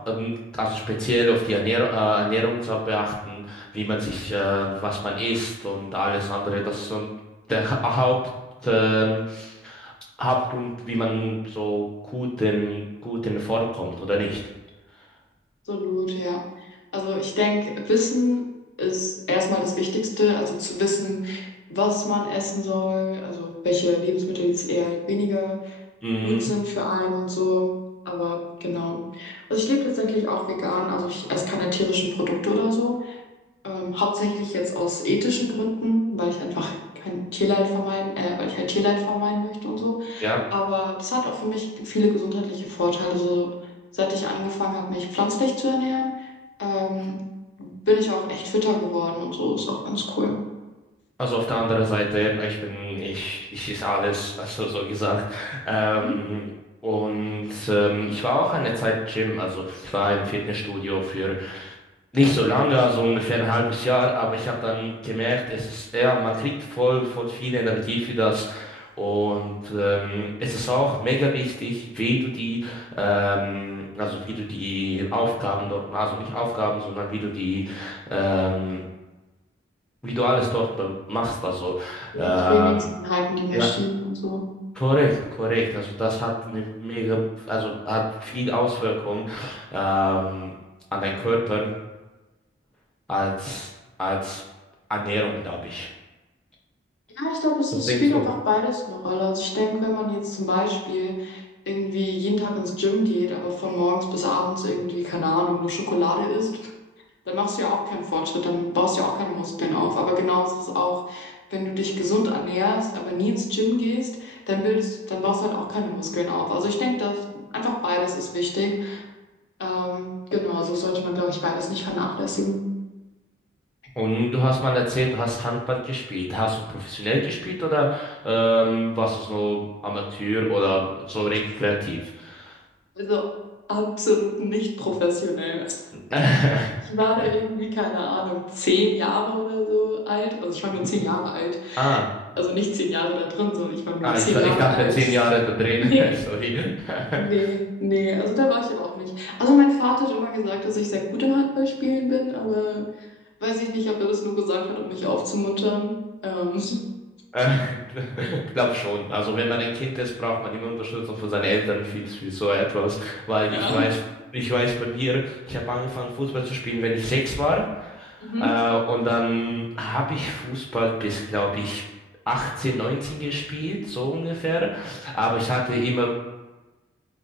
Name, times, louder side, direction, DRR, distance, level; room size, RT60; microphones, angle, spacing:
voice 1, 0.0-7.1 7.5-8.2 8.6-9.9 10.2-14.4 26.0-26.5 40.2-40.4 51.2-56.5 56.8-61.7 62.1-78.8 80.0-82.9 83.5-83.7 84.8-90.5 90.9-91.7 93.1-93.7 94.0-94.4 94.9-95.9 97.9-98.2 124.0-132.6 136.1-136.7 137.2-137.3 140.7-141.1 141.8-142.1 144.0-147.2 157.3-164.0 164.3-171.8 172.3-176.1, equal, 5° left, -4 dB, 0.4 m, -25 dB
voice 2, 15.7-16.4 16.9-18.4 18.8-25.8 26.2-27.8 28.1-33.2 33.6-43.6 43.9-46.3 46.6-47.2 47.6-50.4 55.9-56.1 82.1-84.5 97.2-106.7 107.3-117.2 117.5-119.0 119.6-122.6 133.0-133.3 133.7-135.8 136.9-142.0 142.4-145.0 145.8-146.1 147.2-152.9 153.4-156.8 163.5-163.8 168.2-168.5, left 2 dB, 75° left, 1 dB, 0.6 m, -24 dB
4.4 x 2.1 x 2.5 m, 1.1 s
head